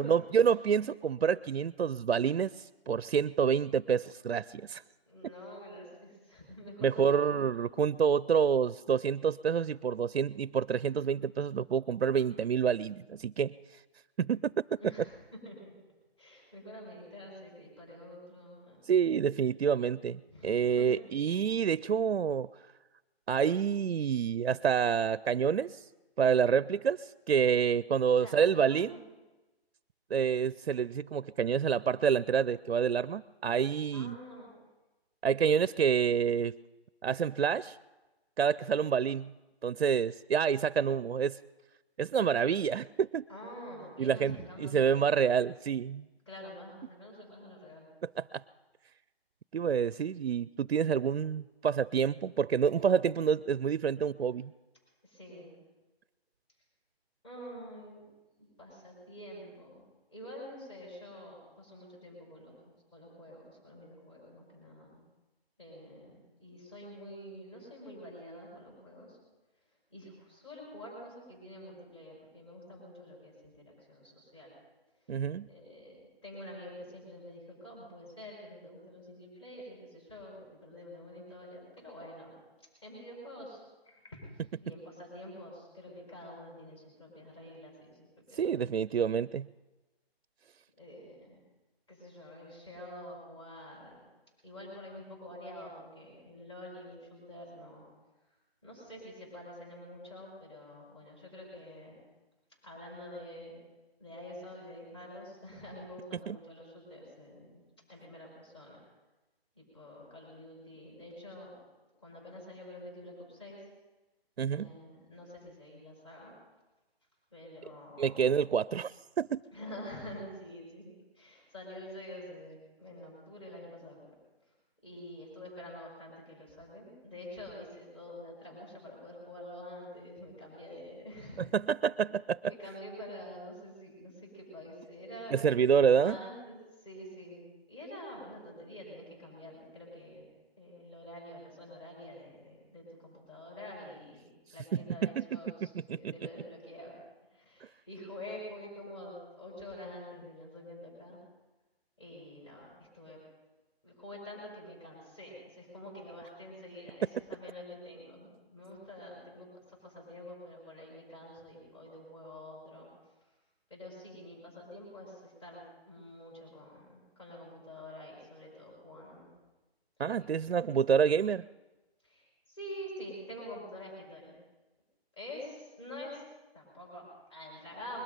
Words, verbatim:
No, yo no pienso comprar quinientos balines por ciento veinte pesos, gracias. No, gracias. Mejor me compro un... Mejor junto otros doscientos pesos y por doscientos y por trescientos veinte pesos me puedo comprar veinte mil balines. Así que Mejor aventarse y para otro. sí, definitivamente. Eh, y de hecho, hay hasta cañones para las réplicas que cuando sale el balín, eh, se les dice como que cañones a la parte delantera de que va del arma. Hay, Ah, hay cañones que hacen flash cada que sale un balín. Entonces, ya, y sacan humo. Es, es una maravilla. ah, Y la eso gente, suena y se ve más más real, sí. claro, más, al menos suena más real. ¿Qué te iba a decir? ¿Y tú tienes algún pasatiempo? Porque no- un pasatiempo no es, es muy diferente a un hobby. Sí. Ay, pasatiempo. Igual no sé, yo paso mucho tiempo con los, con los juegos, con los videojuegos más que nada. Eh, y soy muy, no soy muy variada con los juegos. Y su- suelo jugar cosas que tienen multiplayer, porque me gusta mucho lo que es interacción social. Ujú. Eh, tengo un amigo que siempre me dijo, ¿cómo puede ser que no te gusten los single players? Y qué sé yo, que te perdés una buena historia. Pero bueno, en videojuegos y en pasatiempos creo que cada uno tiene sus propias reglas y sus propias Sí, cosas. definitivamente. Eh, qué sé yo, he llegado a jugar, igual por ahí un poco variado, porque el LOL y el shooter no, no sé si se parecen en mucho, pero bueno, yo creo que hablando de, de eso y de disparos, a mí me gustan mucho los shooters en, en primera persona, tipo Call of Duty. De hecho, cuando apenas salió Call of Duty Black Ops seis, Ujú. eh, no sé si seguí la saga, Me quedé en el pero cuatro. sí, sí. Salió el seis hace- en octubre del año pasado, creo. Y estuve esperando bastante que lo saquen. De hecho, hice toda una tramulla para poder jugarlo antes. Me cambié de. Me cambié para, no sé si, no sé qué país El era, creo que servidor, ¿verdad? Taiwán. Sí, sí. Y era una tontería, tenés que cambiar, creo que eh, el horario, la zona horaria de, de tu computadora y la tienda de Xbox te, te lo desbloqueaba. Y jugué, jugué como ocho horas antes del lanzamiento acá. Y no, estuve, jugué tanto que me cansé. O sea, es como que lo gasté enseguida. Eso también lo que tengo. Me gusta, tengo esos pasatiempos, pero por ahí me canso y voy de un juego a otro. Pero sí, mi pasatiempo es estar mucho con, con la computadora y sobre todo jugando. Ah, tienes una computadora gamer. Sí, sí, tengo computadora de escritorio. Es, no es tampoco alta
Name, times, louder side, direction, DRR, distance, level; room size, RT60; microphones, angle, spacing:
voice 1, 0.0-4.8 6.8-13.5 14.2-14.5 18.8-22.5 23.3-25.9 26.2-29.0 30.1-34.2 35.2-36.5 37.0-37.8 38.4-39.3 39.6-41.4 42.0-43.3 44.0-46.0 48.0-48.4 49.5-54.5 75.1-75.5 88.4-89.5 106.3-106.4 114.4-114.7 118.0-119.4 131.5-132.4 135.3-136.2 144.7-145.4 145.9-146.1 170.0-171.4, right 7 dB, 70° right, 20 dB, 0.5 m, -28 dB
voice 2, 5.1-7.6 14.8-15.2 15.4-15.6 16.2-18.8 20.2-21.1 28.2-29.0 33.9-34.5 43.3-45.0 46.3-47.9 54.2-54.3 55.0-55.5 57.2-58.0 58.4-59.8 60.1-62.6 62.9-65.0 65.6-69.2 69.9-74.5 75.5-82.3 82.8-84.2 84.6-88.6 90.8-91.4 91.9-94.0 94.4-97.9 98.6-102.0 102.6-103.6 104.0-107.6 107.9-108.8 109.6-111.5 112.0-113.6 114.5-116.3 117.3-118.3 119.5-124.1 124.8-131.4 132.4-140.3 140.6-147.0 147.3-151.2 152.0-153.2 153.8-162.9 163.7-165.6 165.9-169.3 172.0-174.3 175.2-176.2 176.5-178.0, equal, 25° left, -3 dB, 5.9 m, -47 dB
21.0 x 12.5 x 5.2 m, 1.1 s
figure-of-eight pair, 170°, 31 cm